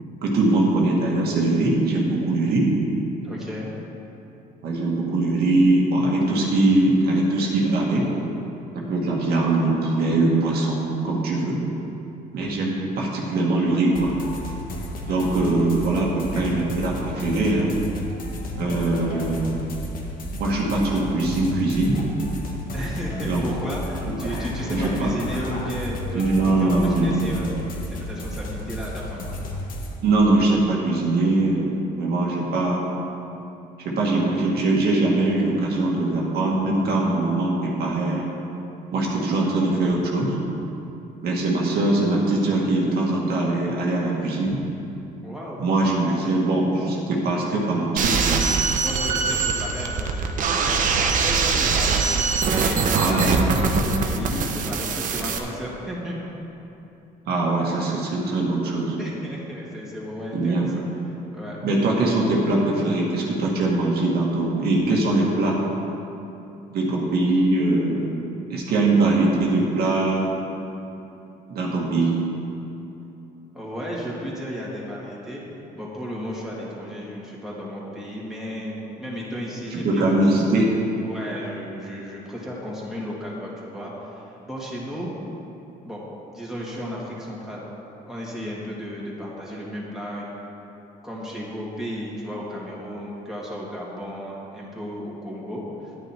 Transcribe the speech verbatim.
que tout le monde connaît d'ailleurs, c'est le riz. J'aime beaucoup le riz. Ok. Ouais, j'aime beaucoup le riz, bon, avec tout ce qui, avec tout ce qui va avec. Ça peut être la viande, le poulet, le poisson, comme tu veux. Mais j'aime particulièrement le riz, quoi. Donc euh, voilà, mon plat préféré. Hein. Euh, moi, je ne suis pas trop cuisine, cuisine. Et alors pourquoi? Tu, tu, tu sais pas cuisiner ou bien tu ne peux pas laisser cette responsabilité-là à ta femme? Non, non, je ne sais pas cuisiner. Mais moi, je n'ai pas. Je sais pas, j'ai jamais eu l'occasion de l'apprendre, même quand on m'en préparait. Moi, j'étais toujours en train de faire autre chose. Mais c'est ma soeur, c'est ma petite soeur qui, de temps en temps, allait, allait à la cuisine. Wow. Moi, je me disais, bon, c'était pas, c'était pas mon truc. Ah ouais, ça c'est une très bonne chose. C'est vraiment intéressant. Ouais. Mais toi, quels sont tes plats préférés? Qu'est-ce que toi tu aimes manger dans ton pays? Quels sont les plats de ton pays? euh, Est-ce qu'il y a une variété de plats dans ton pays? Ouais, je peux dire qu'il y a des variétés. Bon, pour le moment, je suis à l'étranger, je ne suis pas dans mon pays, mais même étant ici, Tu peux j'aime bien. faire visiter? Ouais, je, je- je préfère consommer local, quoi, tu vois. Bon, chez nous, bon, disons, je suis en Afrique centrale. On essaye un peu de, de partager le même plat, comme chez vous au pays, tu vois, au Cameroun, que ce soit au Gabon, un peu au Congo.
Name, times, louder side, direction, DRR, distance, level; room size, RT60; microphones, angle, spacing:
voice 1, 0.2-2.7 4.6-8.1 8.7-11.6 12.3-14.1 15.1-17.7 18.6-19.5 20.4-22.0 23.3-23.4 24.0-24.3 24.7-25.1 26.1-27.1 30.0-32.9 33.8-38.3 38.9-40.4 41.2-44.6 45.6-48.4 52.9-53.5 54.3-54.5 57.3-59.0 60.3-60.7 61.6-65.6 66.7-68.1 68.5-70.3 71.5-72.2 79.7-80.7, right 2 dB, 65° right, -3 dB, 2.1 m, -22 dB
voice 2, 3.2-3.7 22.7-27.5 27.9-29.2 45.2-46.3 48.8-52.0 52.4-56.2 59.0-60.7 61.3-61.6 73.5-75.4 75.7-80.2 81.0-85.1 85.8-87.6 88.0-90.3 91.0-95.9, equal, 5° right, -6 dB, 2.8 m, -34 dB
sound 1, 13.9-29.9, left 1 dB, 55° left, 1.7 m, -33 dB
sound 2, 48.0-55.4, right 5 dB, 50° right, 1.0 m, -22 dB
11.0 x 9.8 x 4.6 m, 2.9 s
cardioid pair, 110°, 17 cm